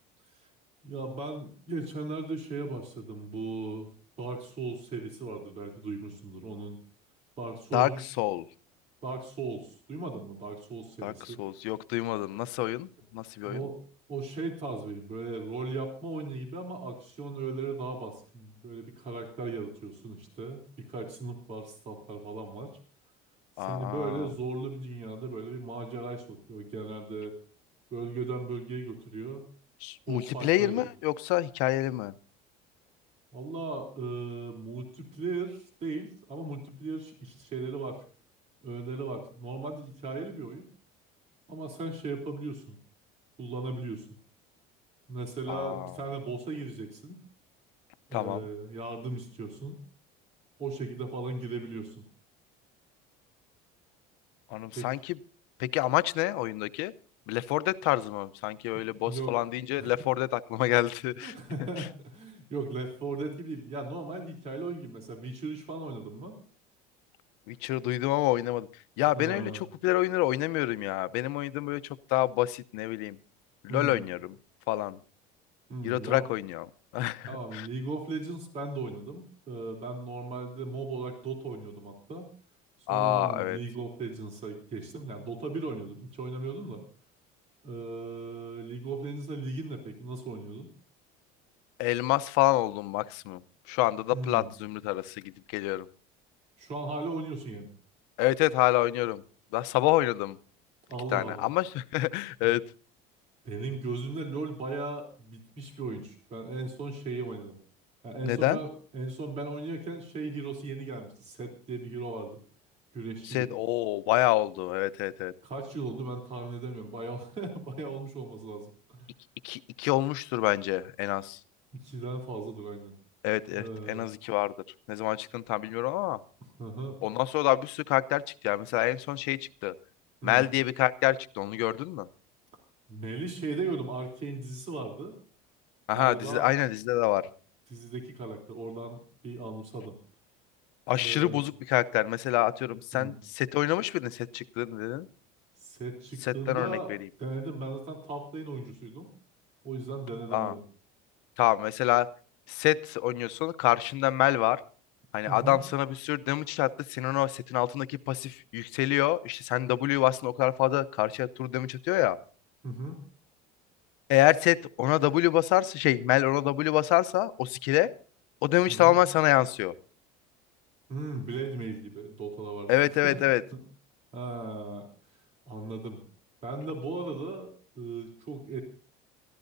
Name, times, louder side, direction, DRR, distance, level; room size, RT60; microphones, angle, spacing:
voice 1, 0.8-3.9 4.2-6.8 7.4-8.1 9.0-11.4 13.4-13.8 14.1-22.8 23.7-27.3 27.9-29.5 30.1-30.9 33.3-38.0 38.6-40.6 41.5-42.8 43.4-44.1 45.1-47.2 48.1-49.8 50.6-52.0 54.7-55.0 58.7-59.3 59.8-60.1 61.2-66.4 69.1-69.6 73.7-74.1 75.7-76.2 77.3-82.3 82.9-86.8 87.6-90.7 94.1-94.5 96.6-97.7 100.9-101.4 102.4-102.6 103.4-107.6 108.0-112.4 112.9-113.6 115.4-119.1 121.7-122.9 123.5-124.0 126.6-127.0 130.2-130.4 132.9-135.2 135.9-136.5 137.7-139.9 141.0-141.4 142.9-143.1 145.6-146.9 147.2-149.1 149.6-150.6 155.3-155.6 162.6-163.0 168.7-169.0 170.9-172.7 173.0-173.2 173.5-173.6 174.1-174.9 175.5-176.0 176.4-177.5 177.7-178.6, right 3 dB, 35° right, 3 dB, 3.4 m, -37 dB
voice 2, 11.0-13.6 23.6-24.2 29.8-32.1 45.5-45.9 48.1-48.4 54.5-55.2 55.6-56.9 57.3-61.3 67.5-68.7 69.0-69.5 69.8-71.8 72.1-73.2 73.6-74.3 74.7-75.0 75.8-76.6 76.9-77.7 82.9-83.6 91.8-93.4 93.7-95.9 98.2-99.2 99.5-100.4 101.1-102.6 108.2-108.6 113.3-115.3 119.4-121.4 123.2-124.5 124.9-126.2 127.0-129.7 130.2-132.1 135.9-137.3 140.9-145.1 146.2-147.0 150.3-150.5 151.4-152.1 152.5-154.6 155.1-162.2 164.1-167.9 168.4-169.7 172.7-173.4, left 17 dB, 85° left, 14 dB, 0.7 m, -27 dB
24.0 x 13.0 x 2.7 m, 0.40 s
cardioid pair, 160°, 19 cm